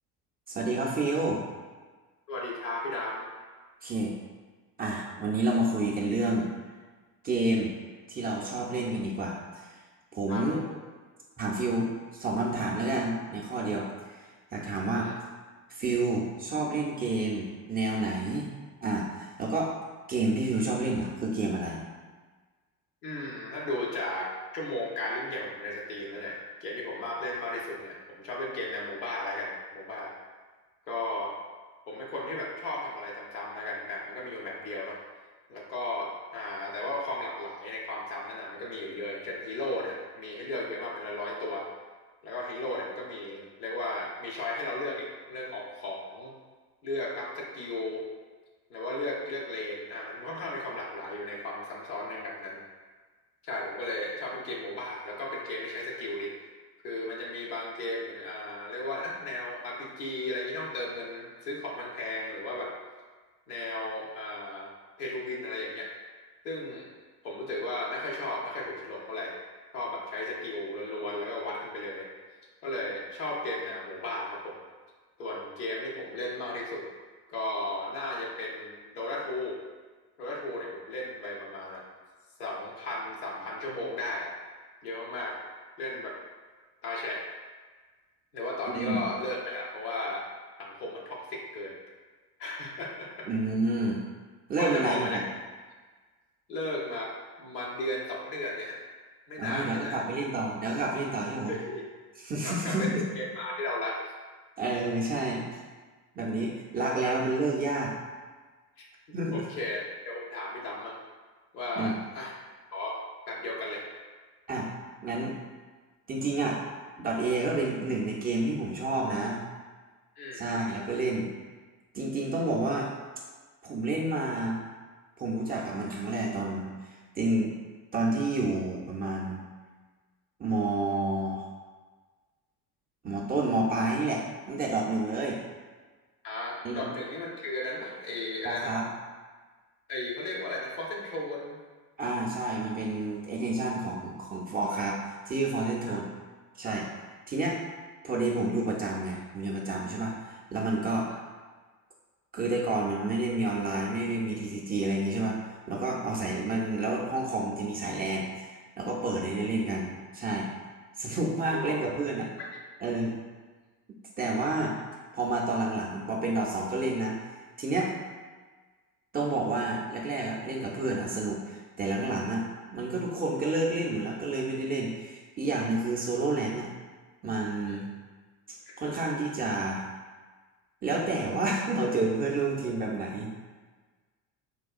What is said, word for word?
สวัสดีครับฟิลสวัสดีครับพี่ดโอเคอ่ะวันนี้เรามาคุยกันเรื่องเกมที่เราชอบเล่นกันดีกว่า ผมำครับถามฟิลสองคำถามแล้วกันในข้อเดียวอยากถามว่าอืมฟิลชอบเล่นเกมแนวไหนอ่ะแล้วก็เกมที่ฟิลชอบเล่นอ่ะคือเกมอะไรอืมถ้าดูจากชั่วโมงการเล่นเกมของผมในสตรีมแล้วเนี่ยเกมที่ผมมากเล่นมากที่สุดเนี่ยผมชอบเล่นเกมแนวโมบ้าแล้วกันโมบ้าก็ผมเป็นคนที่แบบชอบทำอะไรซ้ำๆแล้วกันแมปมันก็มีอยู่แมปเดียวเนาะแล้วก็อ่าแต่ว่าความหลากหลายในความซ้ำนั้นนะมันก็มีอยู่เยอะอย่างเช่นฮีโร่เนี่ยมีให้เลือกเยอะมากเป็นร้อยๆตัวแล้วก็ฮีโร่เนี่ยมันก็มีเรียกว่ามีช้อยให้เราเลือกอีกเลือกออกของเลือกอัพสกิลหรือว่าเลือกเลือกเลนอ่ามันค่อนข้างมีความหลากหลายอยู่ในความซับซ้อนในแมปนั้น ใช่ผมก็เลยชอบเป็นเกมโมบ้าแล้วก็เป็นเกมที่ใช้สกิลดิคือมันจะมีบางเกมอย่างอ่าเรียกว่านะแนว อาร์ พี จี อะไรอย่างนี้ต้องเติมเงินซื้อของแพงๆหรือว่าแบบแนวอ่า pay to win อะไรอย่างเงี้ยซึ่งผมรู้สึกว่าไม่ค่อยชอบไม่ค่อยถูกโฉลกเท่าไหร่ชอบแบบใช้สกิลล้วนๆแล้วก็วัดกันไปเลยก็เลยชอบเกมแนวโมบ้าครับผมส่วนเกมที่ผมเล่นมากที่สุดก็น่าจะเป็นโดราทูโดราทูเนี่ยผมเล่นไปประมาณ สองพันสามพันชั่วโมงได้เยอะมากเล่นแบบตาแฉะแต่ว่าตอนนี้ก็อืมเลิกไปแล้วเพราะว่าสังคมมันท็อกซิกเกิน อืม พอเลิกมานานยังเนี่ยจะบอกว่าเนี่ยเลิกมามันเดือนสองเดือนเนี่ยไม่อ่าเดี๋ยวนานแล้วนะก็กลับไปเล่นต่อเดี๋ยวก็กลับไปเล่นต่อใช่ไหม กลับกลับไปสู่เกมหมาที่เรารักเออใช่แบบนี้รักแล้วมันเลิกยาก โอเคเดี๋ยวผมถามพี่ดำมั่งว่าอืมอ่ะขอแบบเดียวกันเลยอ่ะงั้นจริงๆอ่ะดอทเอก็เป็นหนึ่งในเกมที่ผมชอบนะอืมใช่อืมแล้วก็เล่นจริงๆต้องบอกว่าผมเล่นมาผมรู้จักกับมันครั้งแรกตอนจริงตอนที่อยู่ประมาณมมต้นมปลายนี่แหละตั้งแต่ดอกหนึ่งเลยอ่าอืมดอทหนึ่งนี่มันคืออันนั้นปะไอ้อะไรนะนะครับไอ้เขาเรียกว่าอะไรนะฟอร์เซนโทนอ่าใช่มันเป็น extension ของของ Forecast ที่ Frozen Throne ใช่ทีเนี้ยพอดีผมอยู่ประจำไงผมอยู่ประจำใช่ป่ะแล้วมันก็คือแต่ก่อนมันไม่ได้มีออนไลน์ไม่ได้มี ที ซี จี อะไรอย่างงี้ใช่ป่ะแล้วก็เอาใส่มันแล้วห้องคอมมันจะมีสายแลนแล้วก็เปิดให้เล่นกันใช่สนุกมากเล่นกับเพื่อนอ่ะเออแต่ว่าพอมาตอนหลังๆพอเป็นดอทสองก็เล่นนะทีเนี้ย ต้องบอกว่าแรกๆอะเล่นกับเพื่อนอะสนุกแต่หลังๆอะมันก็ทุกคนก็เลิกเล่นหมดแล้วก็เลยไม่ได้เล่นอีกอย่างหนึ่งคือโซโล่แรงอะมันค่อนข้างที่จะแล้วแต่ว่าเราเจอเพื่อนร่วมทีมแบบไหน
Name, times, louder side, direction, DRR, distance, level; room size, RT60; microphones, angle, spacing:
voice 1, 0.5-1.4 3.8-4.1 4.8-6.5 7.2-7.7 8.1-9.7 10.1-10.6 11.4-15.1 15.7-18.5 18.8-19.7 20.1-21.8 88.8-89.0 93.3-94.0 94.5-95.2 99.4-101.6 102.2-103.0 104.6-105.5 106.2-107.9 109.1-109.4 111.8-111.9 114.5-114.7 115.0-115.4 116.1-116.6 117.0-119.4 120.3-121.3 121.9-122.9 123.6-124.6 125.2-127.5 127.9-129.4 130.4-131.5 133.0-135.4 136.6-136.8 138.4-138.8 142.0-146.1 146.6-146.9 147.3-147.6 148.0-151.1 152.3-155.4 155.7-158.3 158.8-160.5 161.0-162.3 162.8-163.2 164.2-164.8 165.1-167.2 167.6-167.9 169.1-176.7 177.2-177.9 178.8-179.9 180.8-183.3, right 2 dB, 20° right, -2 dB, 0.4 m, -29 dB
voice 2, 2.3-3.3 10.3-10.7 14.9-15.1 23.0-30.1 30.9-31.3 31.9-35.0 35.5-41.7 42.2-46.3 46.8-48.0 48.7-52.6 53.4-56.3 56.8-62.7 63.5-64.7 65.0-65.9 66.4-66.9 67.2-69.4 69.7-72.1 72.6-74.6 75.2-76.8 77.3-79.6 80.2-81.8 82.4-84.3 84.8-85.4 85.8-86.2 86.8-87.2 88.3-90.3 90.6-91.8 92.4-93.3 94.6-95.2 96.5-97.1 97.4-98.8 99.3-100.0 101.5-101.9 102.4-104.1 107.0-107.1 108.8-108.9 109.3-111.0 111.5-112.3 112.7-113.0 113.3-113.8 120.2-120.4 136.2-138.8 139.9-141.6 145.9-146.0 161.5-161.8 162.4-162.5 177.7-177.8 178.7-179.1, left 2 dB, 85° left, -3 dB, 0.8 m, -35 dB
3.6 x 2.3 x 2.4 m, 1.4 s
hypercardioid pair, 65°, 47 cm